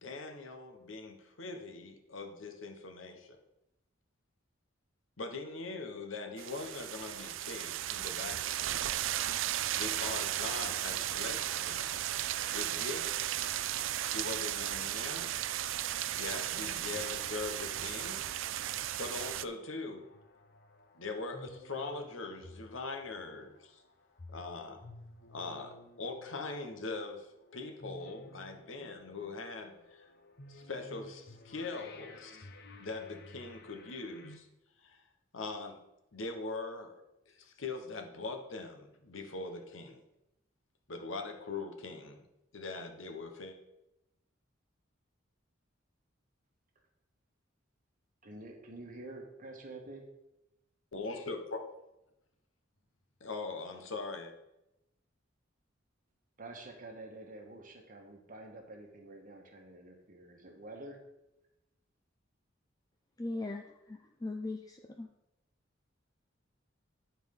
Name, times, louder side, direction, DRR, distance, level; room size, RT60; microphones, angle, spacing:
voice 1, 0.0-3.4 5.2-8.8 9.8-13.4 14.1-15.3 16.2-18.2 19.0-20.1 20.9-23.8 24.3-24.9 25.3-30.1 30.5-32.5 32.8-34.5 34.8-35.0 35.3-35.8 36.1-40.0 40.9-42.3 42.5-43.6 50.9-51.7 53.2-54.3, left 3 dB, 80° left, 5 dB, 1.2 m, -42 dB
sound 1, 6.4-19.4, right 12 dB, 70° right, 0.4 m, -35 dB
sound 2, 16.0-34.4, left 2 dB, 55° left, 0.8 m, -55 dB
voice 2, 48.2-50.1 56.4-61.0, right 2 dB, 45° right, 2 dB, 1.4 m, -48 dB
voice 3, 63.2-65.1, left 2 dB, 20° left, 3 dB, 0.5 m, -39 dB
9.6 x 4.4 x 5.3 m, 0.90 s
head